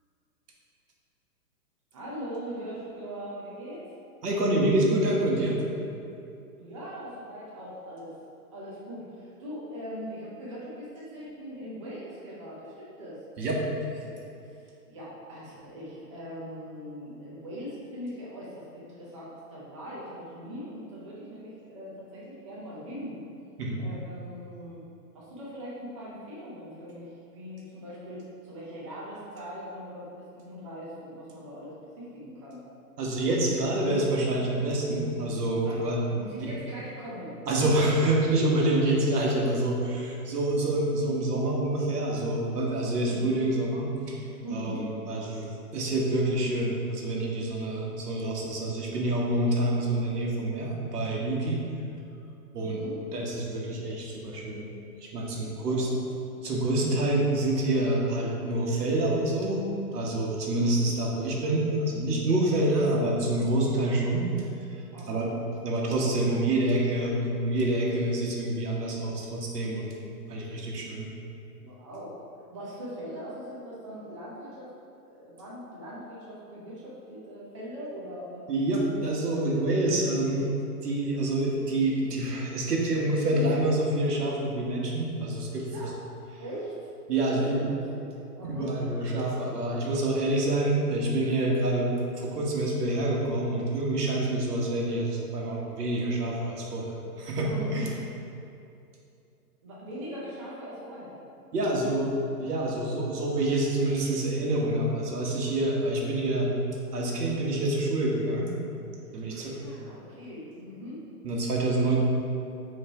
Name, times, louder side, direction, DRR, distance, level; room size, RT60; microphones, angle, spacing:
voice 1, 1.9-3.8 6.6-8.1 8.5-13.2 14.4-23.2 23.8-24.8 25.1-32.6 35.6-35.8 36.1-37.8 38.6-38.7 43.0-43.3 44.4-44.9 52.5-52.9 55.4-55.9 64.9-65.3 71.6-72.1 72.5-74.7 75.0-78.4 85.7-85.9 86.4-86.9 87.3-88.7 97.5-97.9 99.6-101.2 109.3-111.0, equal, 20° right, -7 dB, 0.6 m, -41 dB
voice 2, 4.2-5.6 13.4-13.6 13.9-14.0 23.6-23.8 33.0-36.0 36.4-36.5 37.5-51.6 52.5-52.8 53.1-54.7 55.0-55.9 56.4-64.3 65.1-65.3 65.6-69.9 70.3-71.1 78.5-85.9 87.1-87.6 88.5-97.9 101.5-102.1 102.4-106.5 106.9-108.5 109.1-109.5 111.2-112.0, right 1 dB, 80° right, -2 dB, 1.5 m, -27 dB
6.4 x 3.3 x 4.5 m, 2.6 s
hypercardioid pair, 165°, 47 cm